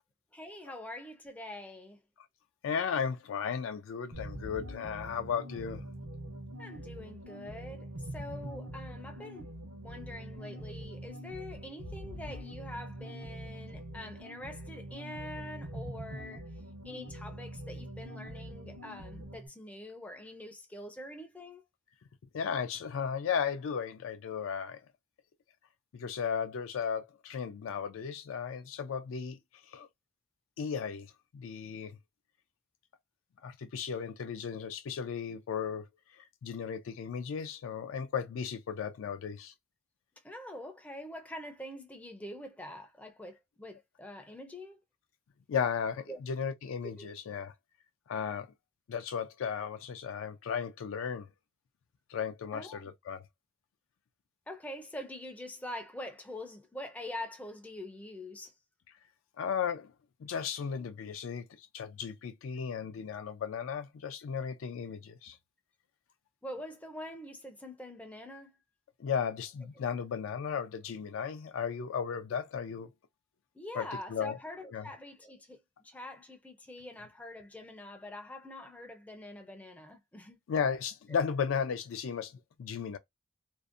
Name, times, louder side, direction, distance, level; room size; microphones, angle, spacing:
voice 1, 0.3-2.0 6.6-9.5 9.8-16.5 16.8-21.6 40.2-44.8 46.1-46.2 47.0-47.1 52.5-52.8 54.5-58.5 66.4-68.5 73.5-80.4 81.1-81.2, left 1 dB, 5° left, 0.4 m, -45 dB
voice 2, 2.6-5.8 22.3-24.8 25.9-29.4 29.7-29.9 30.6-32.0 33.4-35.9 36.1-39.5 45.5-47.5 48.1-48.5 48.9-51.3 52.1-53.2 59.4-59.9 60.2-65.4 69.0-72.9 73.7-74.4 74.7-74.9 80.5-82.3 82.6-83.0, left 7 dB, 75° left, 0.3 m, -35 dB
sound 1, 4.1-19.5, right 1 dB, 80° right, 0.7 m, -44 dB
2.6 x 2.0 x 2.4 m
head